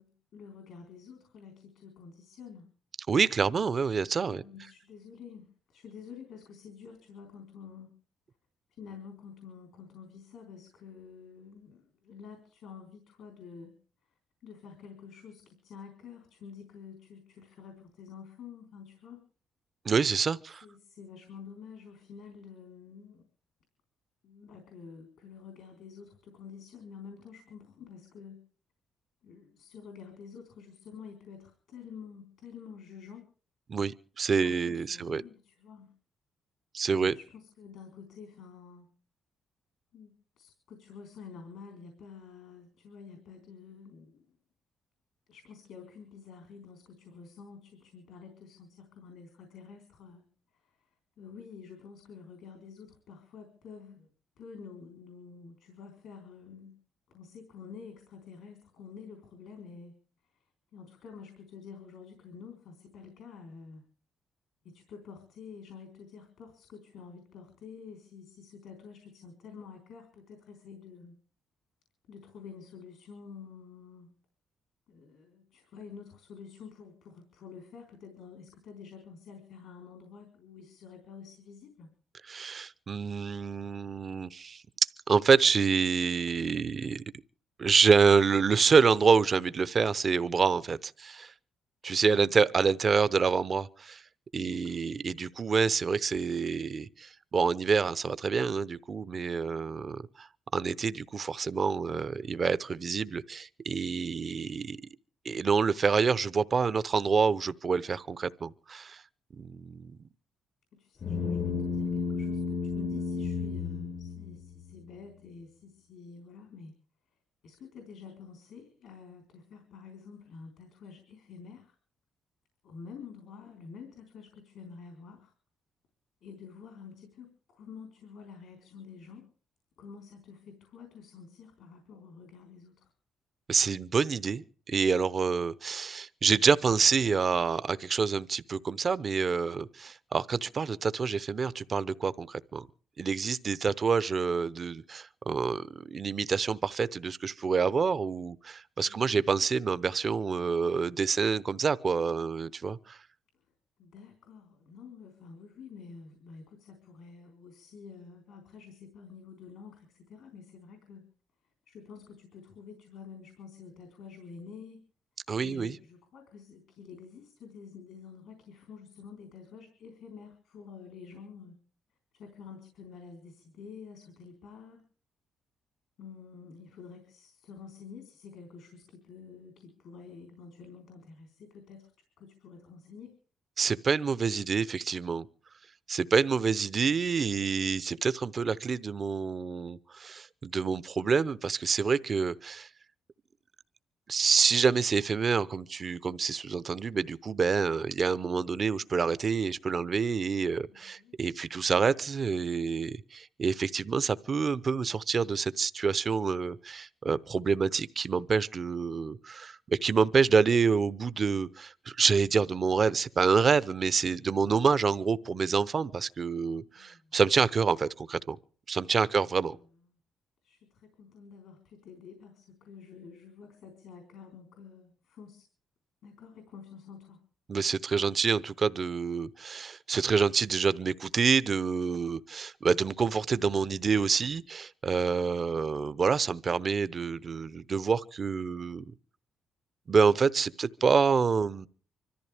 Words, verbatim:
le regard des autres là qui te conditionne. Oui, clairement, ouais, ouais, il y a de ça, ouais. Mmh, je suis désolée. Je suis désolée parce que c'est dur, tu vois, quand on finalement, quand on quand on vit ça parce que là, tu as envie, toi, de de faire quelque chose qui te tient à cœur. Tu me dis que tu tu le ferais pour tes enfants, enfin, tu vois? Oui, c'est ça. C'est c'est vachement dommage au final de, mmh, bah, que que le regard des autres te conditionne, mais en même temps, je comprends parce que L ce regard des autres, justement, il peut être tellement, tellement jugeant Oui, qu'en c'est fait, c'est vrai. heu, tu vois? C'est vrai. Je pense que d'un côté, enfin, mmh, ce que tu ressens est normal, il y a pas tu vois, il y a pas de je pense qu'il y a aucune bizarrerie dans ce que tu ressens. Tu tu me parlais de te sentir comme un extraterrestre, heu, oui, je pense que le regard des autres parfois peuvent peut nous nous, tu vois, faire, hem, penser qu'on est extraterrestre, qu'on est le problème et Et en tout cas, moi, je peux te dire aujourd'hui que non, enfin, c'est pas le cas, heu et tu peux porter j'ai envie de te dire, porte ce que tu as envie de porter et si si ce tatouage te tient tellement à cœur, peut-être essaye de de trouver une solution, heu, tu vois, une autre solution pour pour pour le faire, peut-être dans est-ce que tu as déjà pensé à le faire à un endroit où il serait pas aussi visible? Mmh, en fait, j'ai j'ai un le le seul endroit où j'ai envie de le faire, c'est au bras, en fait. Tu sais, à l'inté à l'intérieur de l'avant-bras et et du coup, ouais, c'est vrai que c'est bon, en hiver, hein, ça va très bien, hein, du coup, mais heu, en été, du coup, forcément, heu, il va être visible et et non, le faire ailleurs, je vois pas un autre endroit où je pourrais le faire concrètement. Mmh, Tu sais, je je vais te dire quelque chose que tu me dis si je suis, heu, si si c'est bête et si si voilà, mais est-ce que tu as déjà pensé à te faire, par exemple, un tatouage éphémère au même endroit, le même tatouage que tu aimerais avoir et de voir un petit peu comment tu vois la réaction des gens, comment ça te fait toi te sentir par rapport au regard des autres? c'est une bonne idée et alors, heu, j'ai déjà pensé à à quelque chose un petit peu comme ça, mais heu, alors quand tu parles de tatouage éphémère, tu parles de quoi concrètement? Il existe des tatouages, heu, de heu, une imitation parfaite de ce que je pourrais avoir ou parce que moi j'ai pensé ma version, heu, dessin comme ça quoi, heu, tu vois? D'accord, non, mais enfin oui, oui, mais heu, bah, écoute, ça pourrait aussi, heu, enfin après je sais pas au niveau de l'encre et cetera, mais c'est vrai que je pense que tu peux trouver, tu vois, même je pensais au tatouage au henné Oui, et oui. je crois que c'est qu'il existe des des endroits qui font justement des tatouages éphémères pour, heu, les gens, heu, tu vois, qui ont un petit peu de mal à se décider, à sauter le pas. Mmh, il faudrait que se renseigner si c'est quelque chose qui peut qui pourrait éventuellement t'intéresser, peut-être tu que tu pourrais te renseigner? C'est pas une mauvaise idée effectivement. C'est pas une mauvaise idée et c'est peut-être un peu la clé de mon de mon problème parce que c'est vrai que si jamais c'est éphémère comme tu comme c'est sous-entendu, beh, du coup, ben, heu, il y a un moment donné où je peux l'arrêter et je peux l'enlever et heu Bah oui. et puis tout s'arrête et et effectivement, ça peut un peu me sortir de cette situation, heu heu, problématique qui m'empêche de bah, qui m'empêche d'aller au bout de j'allais dire de mon rêve, c'est pas un rêve, mais c'est de mon hommage en gros pour mes enfants parce que ça me tient à cœur en fait concrètement. Ça me tient à cœur vraiment. Ben, je suis très contente d'avoir pu t'aider parce que je je vois que ça te tient à cœur donc, heu, fonce, d'accord? Et confiance en toi. Mais c'est très gentil en tout cas de c'est très gentil déjà de m'écouter, de, bah, de me conforter dans mon idée aussi. Heu, voilà, ça me permet de de de voir que, ben, en fait, c'est peut-être pas,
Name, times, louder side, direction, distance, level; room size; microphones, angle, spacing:
voice 1, 0.0-2.7 4.3-7.9 8.7-13.8 14.4-19.2 20.6-23.2 24.2-28.4 29.2-33.3 34.4-35.9 36.9-38.9 39.9-40.1 40.4-44.4 45.3-50.2 50.5-54.1 54.4-56.8 57.1-59.9 60.3-60.4 60.7-63.9 64.6-71.1 72.1-74.1 74.9-81.9 92.1-92.3 94.3-94.8 110.7-116.7 117.4-121.7 122.6-125.3 126.2-129.2 129.8-132.9 148.8-149.5 153.8-161.1 161.7-164.8 165.4-171.6 172.1-174.9 176.0-181.9 182.2-183.1 200.7-201.2 216.6-217.2 219.1-219.5 220.4-225.4 226.0-227.2, left 6 dB, 80° left, 3.8 m, -49 dB
voice 2, 3.1-4.4 19.8-20.6 33.7-35.2 36.7-37.1 82.3-87.0 87.6-91.3 91.8-94.0 94.3-100.3 100.5-104.8 105.2-109.0 109.4-110.0 133.5-142.7 143.0-153.0 165.3-165.7 183.6-185.3 185.9-192.7 194.1-218.4 218.7-219.6 227.5-238.8 239.9-241.7, right 5 dB, 45° right, 0.7 m, -27 dB
horn mild, 111.0-114.7, left 5 dB, 50° left, 1.0 m, -32 dB
25.0 x 14.0 x 3.4 m
cardioid pair, 90°, 0 cm